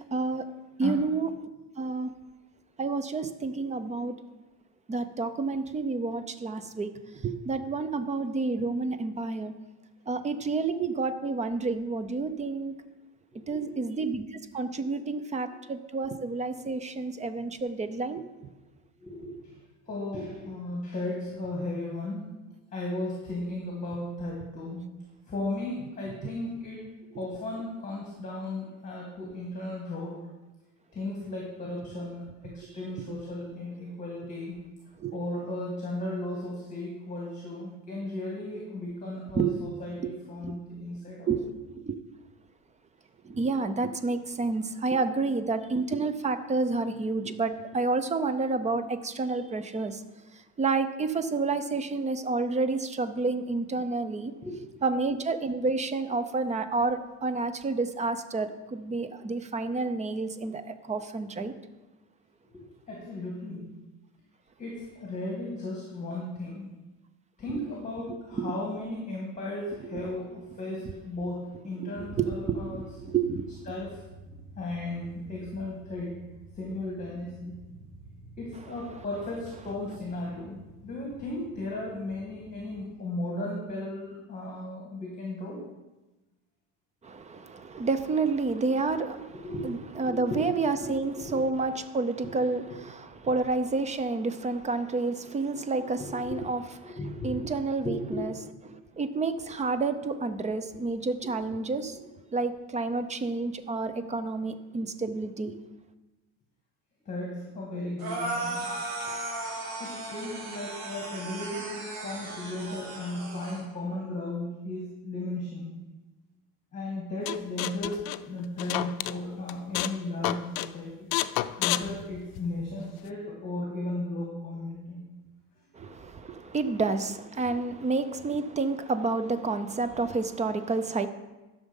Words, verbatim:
Uh, you know, uh, I was just thinking about that documentary we watched last week, that one about the Roman Empire. Uh, it really got me wondering, what do you think it is, is the biggest contributing factor to our civilization's eventual deadline? Oh, uh, that's a heavy one. I was thinking about that too. For me, I think it often comes down uh, to internal rot, things like corruption, extreme social inequality, or a general loss of civic virtue can really weaken a society from the inside out. Yeah, that makes sense. I agree that internal factors are huge, but I also wonder about external pressures. Like, if a civilization is already struggling internally, a major invasion of a na- or a natural disaster could be the final nails in the coffin, right? Absolutely. It's rarely just one thing. Think about how many empires have faced both internal sur- uh, s- strife and external threat simultaneously. It's a perfect storm scenario. Do you think there are many any modern parallel uh, we can draw? Definitely, they are uh, the way we are seeing so much political polarization in different countries feels like a sign of internal weakness. It makes harder to address major challenges like climate change or economic instability. That's a very good point. It feels like our ability to come together and find common ground is diminishing, and that's dangerous uh, trend for uh, any large society, whether it's nation state or even globe community. It does, and makes me think about the concept of historical cycle.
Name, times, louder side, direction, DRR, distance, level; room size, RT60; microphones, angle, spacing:
voice 1, 0.1-0.5 0.8-1.3 1.8-2.1 2.8-4.1 4.9-9.5 10.1-12.7 13.5-18.2 35.0-35.1 39.3-39.5 41.3-42.0 43.2-50.0 50.6-54.3 54.8-61.5 67.5-67.6 68.3-68.5 69.9-70.0 71.8-73.6 87.0-97.0 97.2-98.3 98.7-102.0 102.3-105.6 125.7-131.1, right 3 dB, 20° right, 11 dB, 0.6 m, -29 dB
voice 2, 13.3-13.8 14.9-15.0 19.0-19.6 19.9-22.3 22.7-24.9 25.3-26.8 27.2-30.1 30.9-34.6 35.1-41.4 54.4-54.6 62.9-63.6 64.6-66.7 67.4-72.9 73.7-74.0 74.6-76.1 76.6-77.6 78.4-80.6 80.8-85.6 89.4-90.4 90.8-90.9 91.2-91.5 92.2-92.3 95.8-96.4 96.8-97.4 97.8-98.3 107.1-108.7 109.8-115.7 116.7-121.1 121.6-125.0, left 2 dB, 20° left, -2 dB, 2.1 m, -35 dB
sound 1, 71.9-82.8, right 2 dB, 35° right, 3.5 m, -50 dB
sound 2, 108.0-113.6, right 2 dB, 90° right, 3.0 m, -36 dB
sound 3, 117.3-119.2 119.5-120.0 120.2-120.7 121.1-122.7, left 16 dB, 75° left, 0.5 m, -30 dB
11.5 x 6.5 x 5.4 m, 1.1 s
cardioid pair, 145°, 36 cm